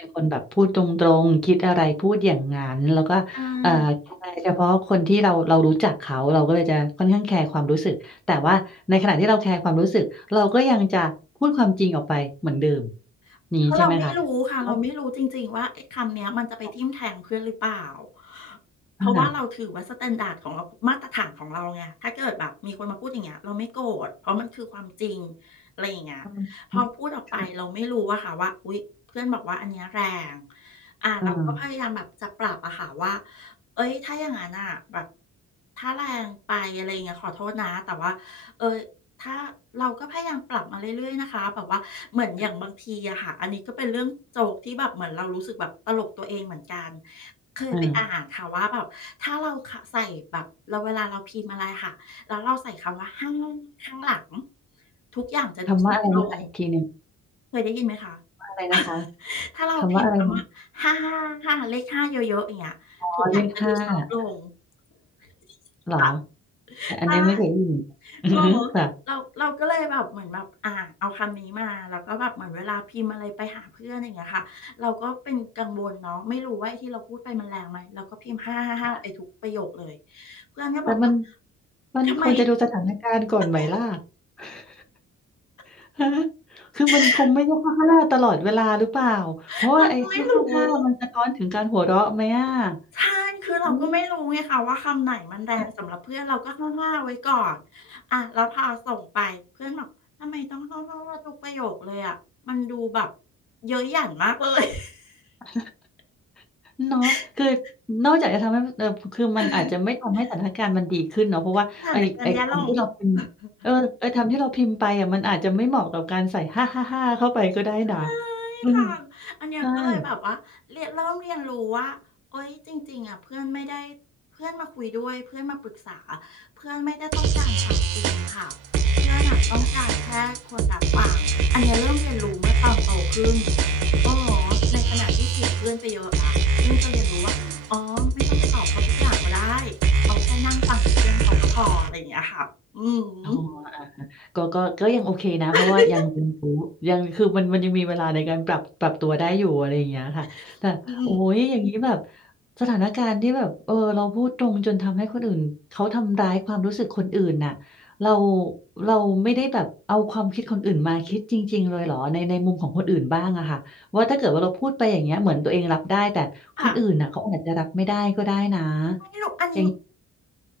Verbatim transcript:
เป็นคนแบบพูดตรง ๆ คิดอะไรพูดอย่างงั้น แล้วก็ อเอ่อ า แคร์เฉพาะคนที่เรา เรารู้จักเขา เราก็เลยจะค่อนข้างแคร์ความรู้สึก แต่ว่าในขณะที่เราแคร์ความรู้สึก เราก็ยังจะพูดความจริงออกไปเหมือนเดิม งี้เพราใะช่ไหมคะ? เราไม่รู้ค่ะ เราไม่รู้จริง ๆ ว่าไอ้คำเนี้ยมันจะไปทิ่มแทงเพื่อนหรือเปล่า เพราะว่าเราถือว่า สแตนดาร์ด ของเรา มาตรฐานของเราไง ถ้าเกิดแบบมีคนมาพูดอย่างเงี้ย เราไม่โกรธ เพราะมันคือความจริง อะไรอย่างเงี้ย อือฮพึ อพูดออกคไป่ะ เราไม่รู้อะค่ะว่า อุ๊ย เพื่อนบอกว่าอันเนี้ยแรง อา เราก็พยายามแบบจะปรับอะค่ะว่า เฮ้ย ถ้าอย่างงั้นน่ะ แบบถ้าแรงไป อะไรอย่างเงี้ย ขอโทษนะ แต่ว่า เอ่อ ถ้า เราก็พยายามปรับมาเรื่อย ๆ นะคะ แบบว่าเหมือนอย่างบางทีอะค่ะ อันนี้ก็เป็นเรื่องโจ๊กที่แบบเหมือนเรารู้สึกแบบตลกตัวเองเหมือนกัน เคยไปออา ่านค่ะว่าแบบถ้าเรา ข ใส่แบบ เรา เวลาเราพิมพ์อะไรค่ะ แล้วเราใส่คำว่า ห้าม ข้างหลัง ทุกอย่างจะคดูำวส่าอะไรนดตระคะ ง อีกทีหนึ่ง? เคยได้ยินไหมคะ? ว่าอะไรนะคะ? ถ้าเราคำพว่าิมอพ์ะไรคำนว่า? ห้า ห้า ห้า เลข ห้า เยอะ ๆ อย่างเงี้ย อ๋อ ทุกอเยล่างข จะหดู้ ซอฟต์ ลง เหรอ? ค่ะ อ อัในชนี้ไม่เคย่ ได้ยิน เออ ค่ะ เรา เราก็เลยแบบเหมือนแบบ อา เอาคำนี้มา แล้วก็แบบเหมือนเวลาพิมพ์อะไรไปหาเพื่อน อย่างเงี้ยค่ะ เราก็เป็นกังวลเนาะ ไม่รู้ว่าไอ้ที่เราพูดไปมันแรงไหม เราก็พิมพ์ ห้า ห้า ห้า ค่ไปะ ทุกประโยคเลย เพื่อนก็แตบ่บวม่า ัน มันทำไม? ควรจะดูสถานการณ์ก่อนไหมล่ะ? ฮะ คือมันคงไม่ใช่ ห้า ห้า ตลอดเวลาหรือเปล่า? เพราะวเ่ราาไอ้ ก็ไมห่้า รู้ ห้า มันสะท้อนถึงการหัวเราะไหมอะ? ใช่ คือเรอาืก็ไม่ม รู้ไงคะว่าคำไหนมันแรค่งะ สำหรับเพื่อน เราก็ ห้า ห้า ไว้ก่อน อา แล้วพอส่งไปเพื่อนบอก "ทำไมต้อง ห้า ห้า ห้า ทุกประโยคเลยอะ มันดูแบบเย้ยหยันมากเลย" เนาะ คือนอกจากจะทำให้ เอ่อ คือมันอาจจะไม่ทำให้สถานการณ์มันดีขึ้นเนาะ เพราะว่าสถไอ้ านกาไอร้์แย่คลำที่ง เราพิมพ์ เออ ไอ้คำที่เราพิมพ์ไปอะ มันอาจจะไม่เหมาะกับการใส่ ห้า ห้า ห้า เข้าไปก็ได้ใชนะ ่คอืม ่ะ อันเนี้ใยช่ ก็เลยแบบว่า เรียน เริ่มเรียนรู้ว่า เฮ้ย จริง ๆ อะเพื่อนไม่ได้ เพื่อนมาคุยด้วย เพื่อนมาปรึกษา เพื่อนไม่ได้ต้องการความจริงค่ะ เพื่อนน่ะต้องการแค่คนรับฟัง อันเนี้ยเริ่มเรียนรู้เมื่อตอนโตขึ้น อือฮึ ในขณะที่เสียเพื่อนไปเยอะแล้ว เพิ่งจะเรียนรู้ว่า อ๋อ ไม่ต้องไปตอบเขาทุกอย่างก็ได้ เขาแค่นั่งฟังเพื่อนเขาก็พอ อะไรอย่างเงี้ยค่ะ อือฮอ๋อ ึ อะฮะ ก็ ก็ ก็ยังโอเคนะ เพราะว่ายังเรียนรู้ ยัง คือมัน มันยังมีเวลาในการปรับ ปรับตัวได้อยู่ อะไรอย่างเงี้ยค่ะ แต่ อืโอ้โฮ ม อย่างงี้แบบ สถานการณ์ที่แบบ เออ เราพูดตรงจนทำให้คนอื่นเขาทำร้ายความรู้สึกคนอื่นน่ะ เรา เราไม่ได้แบบเอาความคิดคนอื่นมาคิดจริง ๆ เลยเหรอ? ใน ในมุมของคนอื่นบ้างอะค่ะ ว่าถ้าเกิดว่าเราพูดไปอย่างเงี้ย เหมือนตัวเองรับได้ แต่คค่นอะ ื่นน่ะเขาอาจจะรับไม่ได้ก็ได้นะ ไม่หรอก อันนอยี้ ่าง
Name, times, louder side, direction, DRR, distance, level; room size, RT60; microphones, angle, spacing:
voice 1, 0.1-3.9 4.2-11.1 11.4-12.9 13.5-14.1 14.7-14.8 19.0-19.3 26.3-26.5 26.7-26.8 27.4-27.5 31.2-31.6 47.7-48.0 55.7-56.2 56.6-56.8 58.4-59.0 59.8-60.4 63.0-64.0 65.9-66.2 67.0-67.8 68.2-68.9 80.9-81.2 81.9-84.0 84.4-84.6 85.8-86.3 86.5-92.8 93.7-93.9 95.6-95.7 105.5-105.6 106.8-107.1 107.4-107.6 107.9-113.2 113.6-118.1 118.6-118.9 119.6-120.0 137.4-137.5 143.3-143.5 143.7-143.8 144.1-152.0 152.6-157.6 158.0-158.5 158.8-169.0 169.6-169.7, left 1 dB, ahead, 3 dB, 0.4 m, -22 dB
voice 2, 3.3-3.9 13.6-18.6 19.0-28.8 29.1-32.0 32.4-35.0 35.8-38.8 39.2-54.4 55.1-55.8 56.1-56.5 57.5-58.2 58.7-60.4 60.7-63.0 63.3-64.5 66.0-66.1 66.7-67.5 68.0-68.7 69.1-79.1 79.4-81.0 82.0-82.4 83.6-83.7 86.9-87.3 89.5-90.8 92.9-99.9 100.2-102.2 102.5-103.1 103.6-105.0 107.0-107.3 109.4-109.7 110.1-110.3 111.8-112.8 113.1-113.3 117.9-122.0 122.3-123.9 124.4-125.6 125.9-133.5 134.0-136.4 136.6-139.8 140.1-142.5 142.7-143.4 145.5-146.0 150.2-150.6 150.9-151.2 166.6-166.8 169.0-169.7, left 5 dB, 75° left, 6 dB, 0.9 m, -28 dB
sound 1, 127.1-141.9, right 4 dB, 75° right, 0.5 m, -21 dB
3.1 x 2.7 x 2.3 m, 0.31 s
cardioid pair, 115°, 32 cm